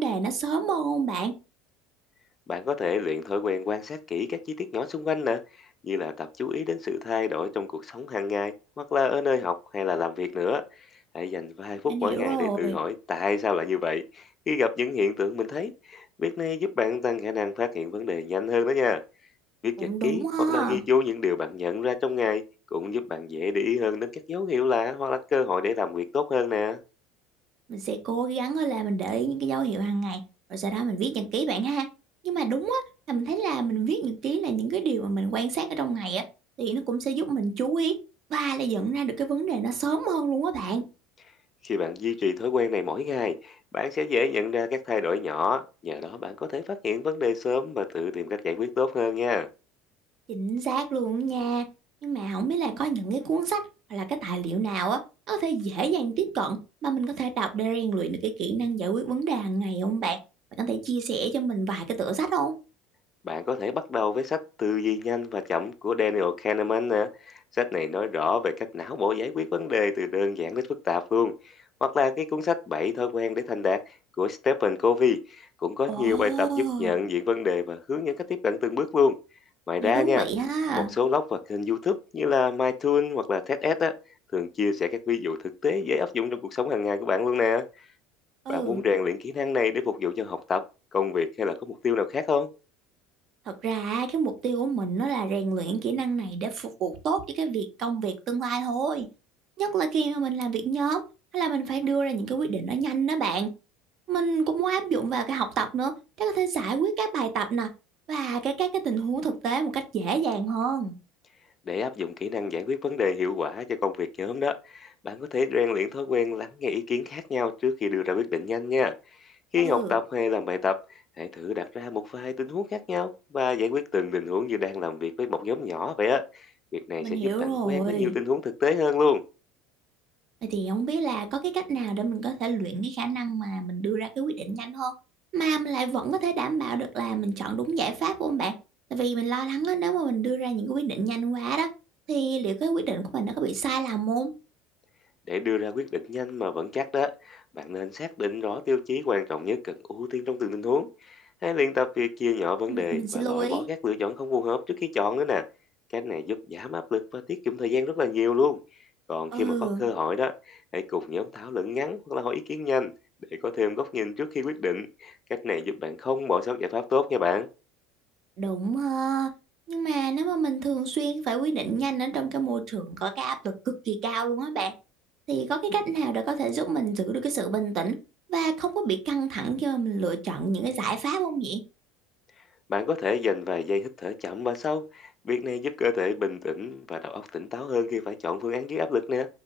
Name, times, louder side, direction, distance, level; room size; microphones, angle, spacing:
voice 1, 0.0-1.3 11.9-12.8 19.8-20.8 27.7-30.2 30.5-31.9 32.2-32.8 33.1-36.2 36.6-38.0 38.3-40.8 50.3-51.7 52.0-53.6 53.9-55.0 55.3-60.2 60.6-62.5 75.9-76.9 79.8-80.9 88.5-88.8 93.5-99.1 99.6-101.0 101.3-103.5 104.1-105.9 106.2-107.7 108.1-110.9 119.6-119.9 127.0-128.1 130.4-134.9 135.3-138.5 138.9-141.7 142.1-144.3 152.7-153.7 159.3-159.8 168.4-169.3 169.7-173.5 173.9-174.7 175.3-177.9 178.3-181.6, right 5 dB, 50° right, 0.6 m, -28 dB
voice 2, 2.5-10.6 11.1-19.0 19.6-22.4 22.7-26.8 41.6-49.5 63.2-73.8 74.2-79.2 79.7-80.3 80.7-83.9 84.3-85.4 85.6-87.9 88.5-90.6 90.9-92.5 111.7-118.9 119.2-120.8 121.2-126.5 126.7-129.2 145.3-155.4 155.9-158.6 159.1-162.9 163.3-167.5 182.7-189.3, left 5 dB, 30° left, 0.3 m, -27 dB
2.9 x 2.1 x 2.6 m
supercardioid pair, 105°, 0 cm